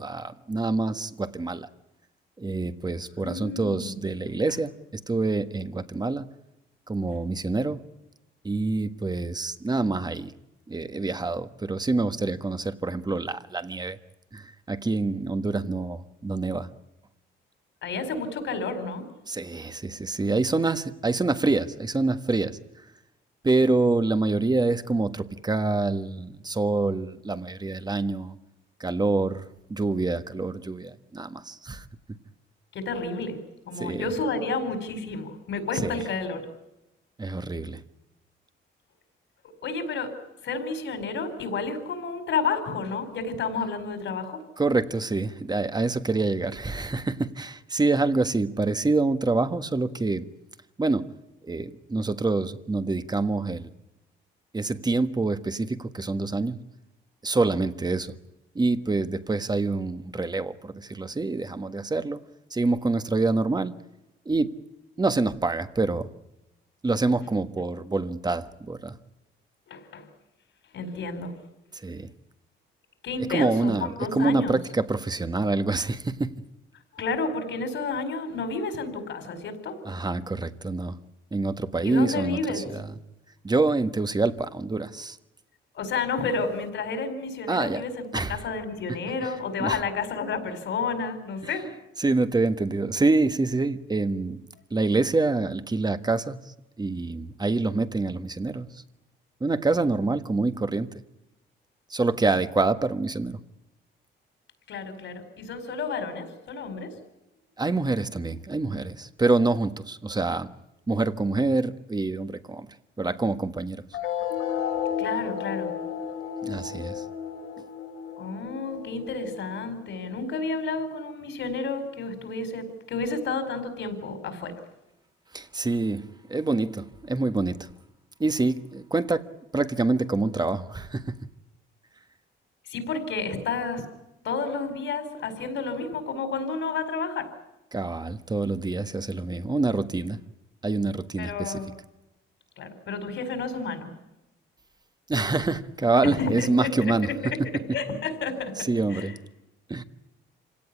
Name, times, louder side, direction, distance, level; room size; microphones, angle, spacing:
voice 1, 0.0-1.7 2.4-6.3 6.9-7.8 8.4-10.3 10.7-14.0 14.3-16.7 19.3-22.6 23.4-28.3 28.8-29.4 29.7-31.8 33.8-34.1 35.8-36.0 37.2-37.8 44.6-50.2 50.8-51.1 51.4-53.7 54.5-56.6 57.2-58.1 58.5-62.2 62.5-63.7 64.2-64.5 65.0-66.1 66.8-69.0 71.7-72.1 73.3-76.3 79.8-81.0 81.3-82.9 83.4-85.2 87.5-87.8 88.1-88.4 89.2-89.3 89.6-89.8 91.4-91.6 92.0-94.4 94.7-98.8 99.4-100.9 101.9-103.4 107.6-110.5 110.9-112.7 113.0-113.8 116.4-117.0 125.3-127.7 128.2-129.2 129.5-131.2 137.7-140.2 140.6-141.6 145.1-147.1 148.6-149.1 149.7-149.8, right 3 dB, 20° right, 1.4 m, -26 dB
voice 2, 3.2-4.0 4.5-4.6 17.8-19.0 32.7-33.4 33.7-36.4 39.6-40.1 40.4-44.4 69.7-70.1 70.7-71.3 73.0-73.7 74.0-74.5 76.9-79.8 81.8-82.8 85.7-91.7 104.7-106.9 115.0-115.7 118.2-124.5 132.7-133.8 134.2-137.3 141.2-141.7 142.6-143.9 146.0-149.1, left 4 dB, 70° left, 4.8 m, -31 dB
sound 1, 113.9-120.9, left 8 dB, 90° left, 4.8 m, -33 dB
26.0 x 17.5 x 9.8 m
cardioid pair, 90°, 20 cm